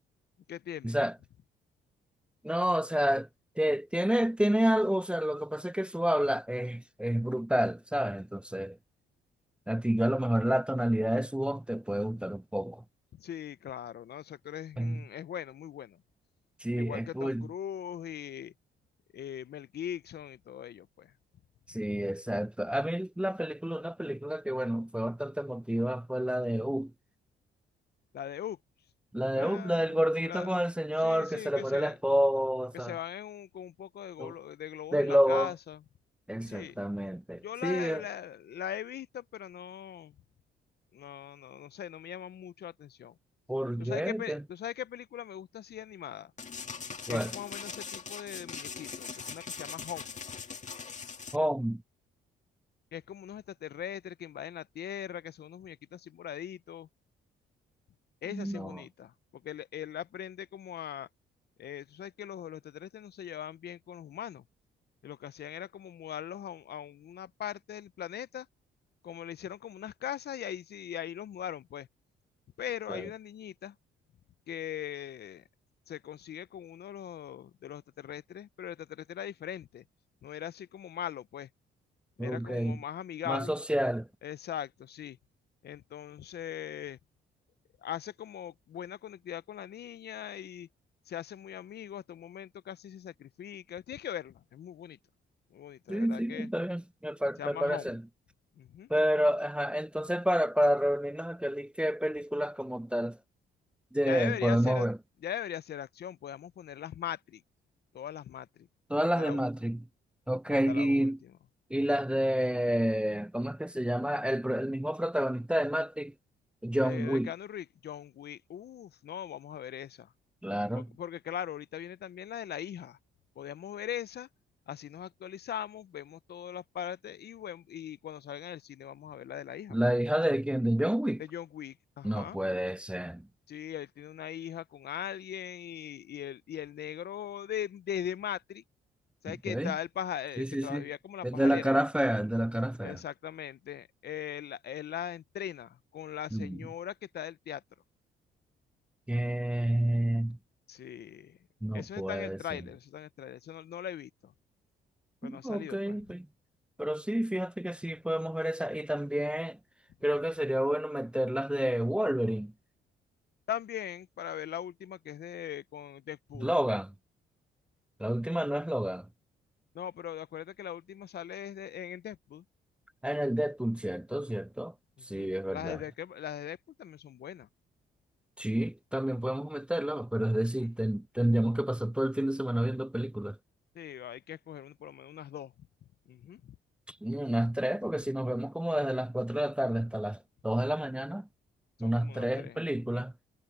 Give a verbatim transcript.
¿Qué O tiene? sea, no, o sea, tie- tiene, tiene algo, o sea, lo que pasa es que su habla es, es brutal, ¿sabes? Entonces, a ti a lo mejor la tonalidad de su voz te puede gustar un poco. Sí, claro, ¿no? Ese actor es, mm, es bueno, muy bueno. Sí, Igual es que Tom cool. Cruise y eh, Mel Gibson y todo ello, pues. Sí, exacto. A mí la película, una película que, bueno, fue bastante emotiva fue la de U. La de Up. La de U, la Ah, del gordito la- con el sí, señor que se sí, le que muere la se, que se esposa, van en un- con un poco de, glo- de globos de en la globo. casa. Sí, Exactamente. yo Sí, la, la, la he visto, pero no, no, no, no sé, no me llama mucho la atención. ¿por ¿Tú sabes qué, qué? pe- ¿Qué- ¿Tú sabes qué película me gusta así animada? Que es más ¿Cuál? o menos ese tipo de, de muñequito. Es una que se llama Home. Home. Que es como unos extraterrestres que invaden la Tierra, que son unos muñequitos así moraditos. Esa sí es No. bonita. Porque él, él aprende como a... eh, tú sabes que los, los extraterrestres no se llevaban bien con los humanos. Y lo que hacían era como mudarlos a, un- a una parte del planeta, como le hicieron como unas casas y ahí sí, ahí los mudaron, pues. Pero hay una niñita que se consigue con uno de los, de los extraterrestres, pero el extraterrestre era diferente. No era así como malo, pues. Era Ok. como más Más amigable. social. Exacto, sí. Entonces, hace como buena conectividad con la niña y se hace muy amigo. Hasta un momento casi se sacrifica. Tienes que verla, es muy bonita. Muy bonita, de Sí, verdad sí, que está bien. Me, pa- se me llama Home. parece. Ujú. Pero, ajá, entonces para, para reunirnos aquí, ¿qué películas como tal Ya de, debería podemos ser, ver? ya debería ser acción. Podemos poner las Matrix, todas las Matrix, Todas las hasta de la última, Matrix. Ok, hasta la y, última. y las de, ¿cómo es que se llama? El, pro- el mismo protagonista de Matrix, De, John de Wick. Keanu Reeves, John Wick. Uf, no, vamos a ver esa. Por- Claro. Porque, claro, ahorita viene también la de la hija. Podemos ver esa, así nos actualizamos, vemos todas las partes y, bueno, y cuando salga en el cine vamos a ver la de la hija. ¿La hija de quién? ¿De John De Wick? John Wick, No ajá. puede ser. Sí, él tiene una hija con alguien y, y el, y el negro de, de, de Matrix, ¿sabes Ok. que está el paja, Sí, el que sí, sí. todavía como la El de la pajarera? cara fea, el de la cara fea. Exactamente. Él, él la entrena con la Mm. señora que está del teatro. ¿Qué? Sí. No Eso está en el puede ser. tráiler, eso está en el tráiler. Eso no, no lo he visto, pero no ha Ok, salido, pues. ok. Pero sí, fíjate que sí podemos ver esa. Y también creo que sería bueno meter las de Wolverine, También para ver la última que es de con Deadpool. Logan. La última no es Logan. No, pero acuérdate que la última sale es de- en Deadpool. Ah, en el Deadpool, ¿cierto? ¿Cierto? Sí, Ujú. es Las de, verdad. Deadpool- las de Deadpool también son buenas. Sí, también podemos meterla, pero es decir, ten- tendríamos que pasar todo el fin de semana viendo películas. Sí, hay que escoger un- por lo menos unas dos. Ujú. Mm, Unas tres, porque si nos vemos como desde las cuatro de la tarde hasta las dos de la mañana, Son unas como unas tres tres. películas.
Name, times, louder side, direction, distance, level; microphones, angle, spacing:
voice 1, 0.5-1.0 13.1-16.0 16.7-18.5 19.1-21.1 28.1-28.6 29.3-30.5 31.0-31.9 32.7-35.8 36.5-36.8 37.4-40.2 40.9-43.2 43.8-46.3 47.1-50.1 52.9-56.9 58.2-61.1 61.6-64.4 65.0-68.5 69.0-71.9 72.6-73.8 74.5-75.4 75.9-79.8 80.2-81.5 82.2-83.5 84.2-85.2 85.6-87.0 87.8-90.7 91.1-95.0 95.5-96.5 97.4-97.9 98.6-98.9 104.1-104.9 105.2-107.4 107.9-108.7 109.2-109.5 110.5-111.1 116.8-120.1 120.7-123.0 123.4-124.3 124.7-129.8 131.2-132.4 133.5-138.6 139.2-141.7 142.8-147.6 150.7-151.4 151.7-154.3 155.2-156.0 163.5-166.6 169.7-172.4 175.0-177.5 183.7-185.7 186.1-186.6 191.8-193.1, left 10 dB, 55° left, 0.7 m, -40 dB
voice 2, 2.4-3.3 3.6-8.8 9.7-12.8 14.8-15.0 16.6-17.5 21.7-26.9 29.1-32.9 34.2-34.3 34.9-35.5 36.3-38.0 43.5-44.4 47.1-47.3 51.3-51.8 58.3-58.8 72.9-73.1 82.2-82.8 83.3-84.1 95.9-98.0 98.9-103.2 103.9-105.0 108.9-109.8 110.3-111.2 111.7-116.1 116.6-117.3 120.4-120.9 129.7-131.2 132.0-133.3 139.3-139.7 140.4-140.8 141.2-143.0 146.3-146.6 149.1-150.4 151.6-152.4 155.2-156.3 156.8-159.6 160.0-162.5 166.4-166.9 168.0-169.1 173.0-174.7 175.0-175.8 178.4-183.4 186.9-191.3 191.8-193.1, equal, 5° right, 0.6 m, -29 dB
sound 1, 46.4-51.4, left 5 dB, 35° left, 2.1 m, -41 dB
cardioid pair, 90°, 20 cm